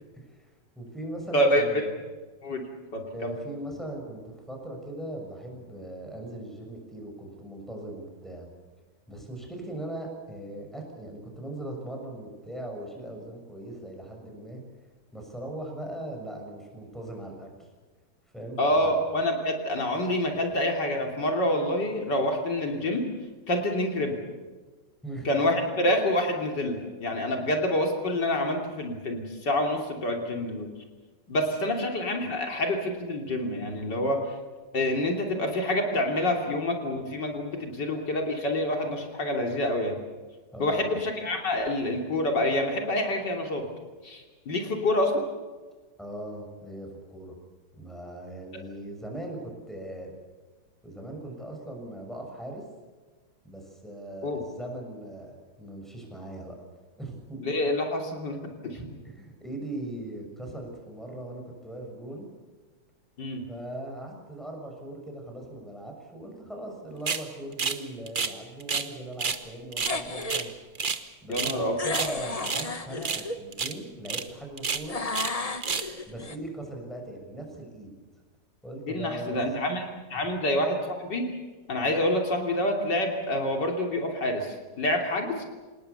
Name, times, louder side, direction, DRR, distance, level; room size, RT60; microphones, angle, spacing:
voice 1, 0.1-1.9 3.1-8.5 9.1-14.6 15.1-17.5 18.3-19.0 25.0-25.3 40.5-40.9 46.0-47.4 47.7-50.2 50.8-52.6 53.4-56.6 57.0-57.4 58.7-62.3 63.5-70.5 71.2-75.0 76.1-77.9 78.6-79.4 80.1-80.3, right 1 dB, ahead, 1 dB, 6.5 m, -39 dB
voice 2, 1.3-1.7 2.4-2.6 2.9-3.4 18.6-23.1 23.5-24.2 25.3-30.7 31.3-34.4 34.7-40.0 40.6-43.6 44.0-45.2 54.2-54.4 57.4-58.4 58.6-58.8 63.2-63.4 71.3-71.8 78.9-81.3 81.7-85.5, left 1 dB, 85° left, 2 dB, 3.7 m, -27 dB
sound 1, 67.1-67.3 67.6-67.8 68.1-68.9 69.2-69.4 69.7-71.0 71.3-71.6 71.9-72.7 73.0-73.3 73.5-73.8 74.0-74.2 74.6-75.3 75.6-75.9, right 5 dB, 35° right, 1.0 m, -30 dB
sound 2, 69.8-70.5 71.8-73.4 74.9-76.4, left 3 dB, 25° left, 1.0 m, -33 dB
27.0 x 19.5 x 7.0 m, 1.3 s
omnidirectional pair, 1.8 m